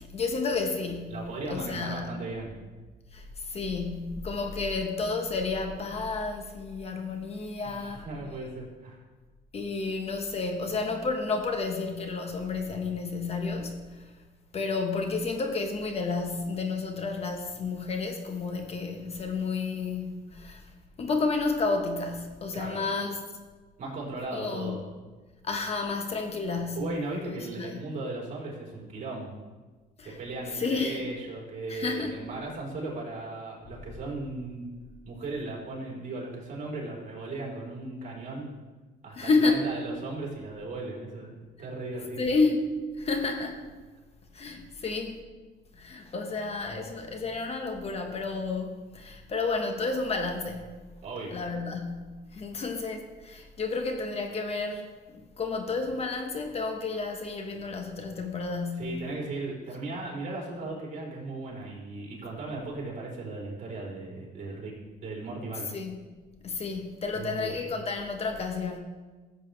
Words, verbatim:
Yo siento que sí. La podría o manejar sea, bastante bien. Sí, como que todo sería paz y armonía. Puede ser. Y no sé, o sea, no por, no por decir que los hombres sean innecesarios, pero porque siento que es muy de las de nosotras las mujeres, como de que ser muy un poco menos caóticas, o sea, claro. más más controlado oh, todo. Ajá, más tranquilas. Bueno, viste que en el mundo de los hombres es un quilombo. Que pelean sí. entre ellos, que embarazan solo para los que son mujeres, la ponen, digo, los que son hombres los revolean con un cañón hasta la de los hombres y la devuelven. Eso es terrible. Sí. Sí. O sea, eso sería una locura, pero, pero bueno, todo es un balance. Obvio. La verdad. Entonces, yo creo que tendría que ver. Como todo es un balance, tengo que ya seguir viendo las otras temporadas. Sí, tenés que seguir, terminar, mirar las otras dos que quedan, que es muy buena. Y, y contame después qué te parece lo de la historia de, de Rick, del Morty Ball. Sí, sí, te lo tendré que contar en otra ocasión.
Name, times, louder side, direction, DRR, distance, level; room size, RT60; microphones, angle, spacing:
voice 1, 0.0-1.2 1.5-2.1 3.1-8.0 9.5-14.0 14.5-20.6 21.0-23.2 24.3-24.8 25.4-26.8 27.3-27.7 30.0-30.2 30.5-31.0 31.7-32.2 39.1-39.6 42.2-42.6 43.0-43.6 44.3-45.2 45.7-50.7 51.3-54.9 55.1-58.9 65.7-66.0 66.4-68.8, left 4 dB, 40° left, 5 dB, 1.2 m, -31 dB
voice 2, 1.1-2.5 7.6-9.0 22.5-22.8 23.8-24.8 26.8-29.3 30.0-34.7 35.1-38.5 39.0-42.2 51.0-51.3 58.7-65.7 67.1-67.5, right 2 dB, 45° right, -3 dB, 3.7 m, -37 dB
14.0 x 7.9 x 3.3 m, 1.3 s
cardioid pair, 110°, 17 cm